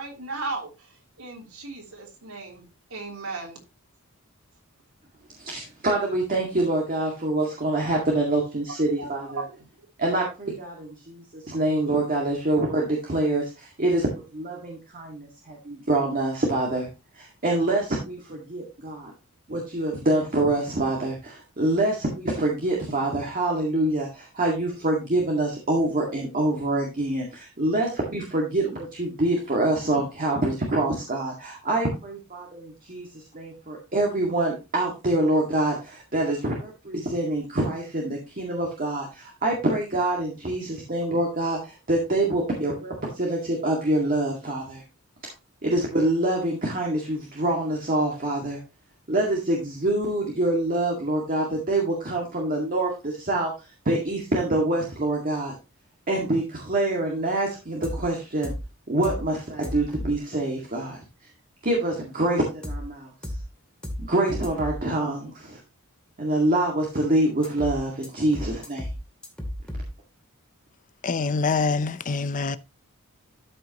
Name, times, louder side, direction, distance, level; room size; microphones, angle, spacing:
voice 1, 0.0-3.6 9.0-9.6, right 3 dB, 90° right, 3.3 m, -36 dB
voice 2, 5.4-9.4 10.0-16.9 17.1-19.1 19.5-44.8 45.6-48.6 49.1-53.5 53.9-55.5 56.1-58.5 58.9-61.0 61.6-63.1 64.0-65.6 66.2-68.9, right 2 dB, 40° right, 2.0 m, -26 dB
sound 1, 57.8-58.0 58.4-58.6 59.0-59.2 59.6-60.1 62.6-62.8 63.2-63.4 63.8-64.0 64.3-64.8 67.4-67.8 68.0-68.1 68.3-69.0 69.2-69.9, left 1 dB, 5° left, 2.1 m, -32 dB
voice 3, 71.0-72.6, left 4 dB, 35° left, 0.5 m, -25 dB
13.0 x 5.7 x 2.9 m
head